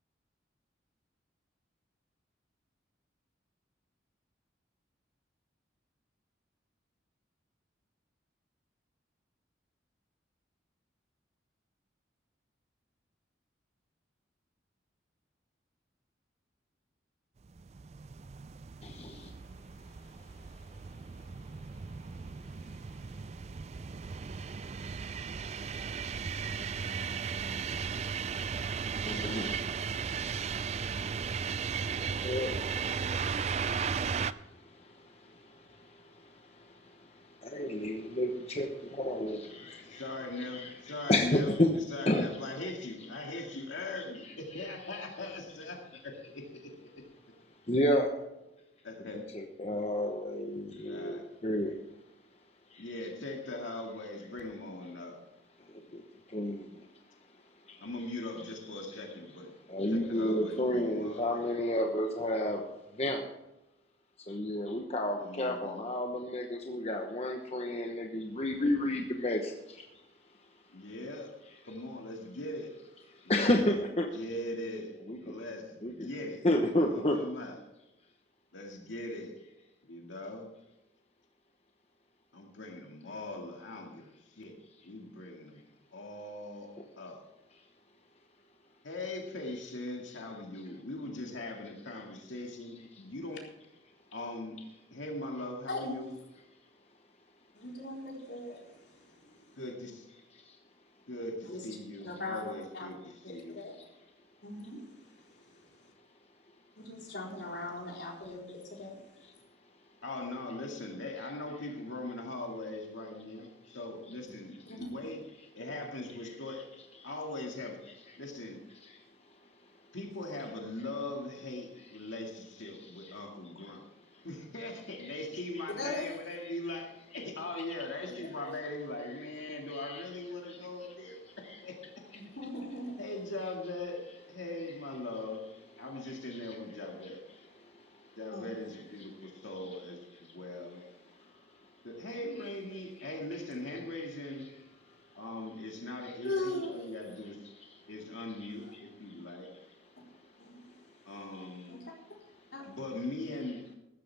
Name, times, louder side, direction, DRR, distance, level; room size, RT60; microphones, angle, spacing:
sound 1, 17.6-34.3, right 6 dB, 35° right, 0.3 m, -36 dB
voice 1, 18.8-19.3 29.1-29.6 31.9-40.0 40.5-40.7 41.1-41.7 42.1-42.3 47.7-48.1 49.3-51.7 52.7-52.8 55.7-56.0 56.3-56.9 57.7-57.9 59.7-62.6 62.9-63.3 64.3-69.8 73.3-74.1 75.1-75.2 75.8-75.9 76.4-77.2 100.5-100.6 123.0-123.2 129.7-130.0 131.5-131.6, left 1 dB, 35° left, 3 dB, 1.0 m, -32 dB
voice 2, 39.8-41.5 41.9-46.9 48.8-49.3 50.9-51.3 52.8-55.2 57.8-59.5 59.9-61.4 64.3-64.4 65.2-65.8 70.7-71.3 71.7-72.7 73.2-73.7 74.1-77.6 78.5-79.4 79.8-80.4 82.3-84.5 84.8-85.6 85.9-86.7 87.0-87.2 88.8-93.4 94.1-94.6 94.9-96.1 99.6-100.1 101.1-103.0 103.3-103.6 110.0-115.2 115.5-116.7 117.0-117.8 118.2-118.6 119.9-123.8 124.2-126.9 127.1-131.2 131.6-131.8 133.0-134.0 134.3-135.4 135.8-137.2 138.2-140.8 141.8-144.4 145.2-147.5 147.9-149.5 151.1-151.7 152.6-153.6, left 2 dB, 90° left, 1 dB, 2.2 m, -41 dB
voice 3, 97.5-99.6 101.4-101.6 102.0-102.4 102.7-102.9 103.2-103.7 104.4-105.8 106.8-109.2 114.7-114.9 125.8-126.1 128.5-128.6 132.1-133.0 138.3-138.7 146.2-146.7 150.4-150.7 151.7-151.8 152.5-152.6, left 2 dB, 65° left, -2 dB, 4.1 m, -40 dB
15.5 x 13.5 x 3.5 m, 0.92 s
head